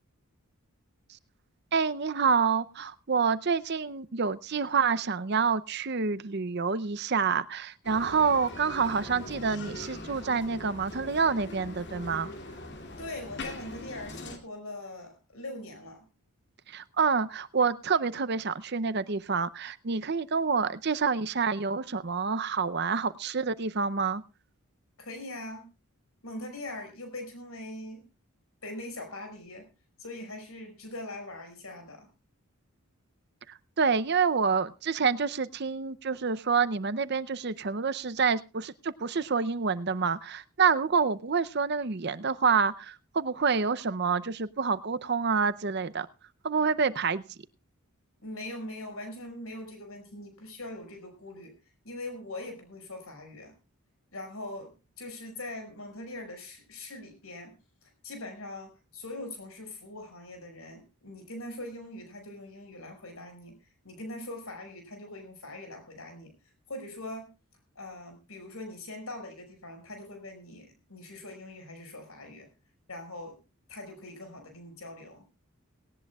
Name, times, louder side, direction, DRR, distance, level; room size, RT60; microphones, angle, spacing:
voice 1, 1.7-12.3 16.7-24.2 33.8-46.1 46.4-47.2, right 5 dB, 50° right, 14 dB, 0.6 m, -27 dB
Bicycle, 7.8-14.4, left 2 dB, 50° left, 2.5 m, -41 dB
voice 2, 13.0-16.1 25.0-25.7 26.2-28.0 28.6-29.7 30.0-32.1 48.2-51.5 51.8-53.5 54.1-57.5 57.8-63.6 63.8-66.3 66.7-67.3 67.8-72.5 72.9-73.4 73.7-75.2, left 1 dB, 75° left, 5 dB, 5.6 m, -42 dB
18.5 x 18.0 x 2.3 m, 0.30 s
head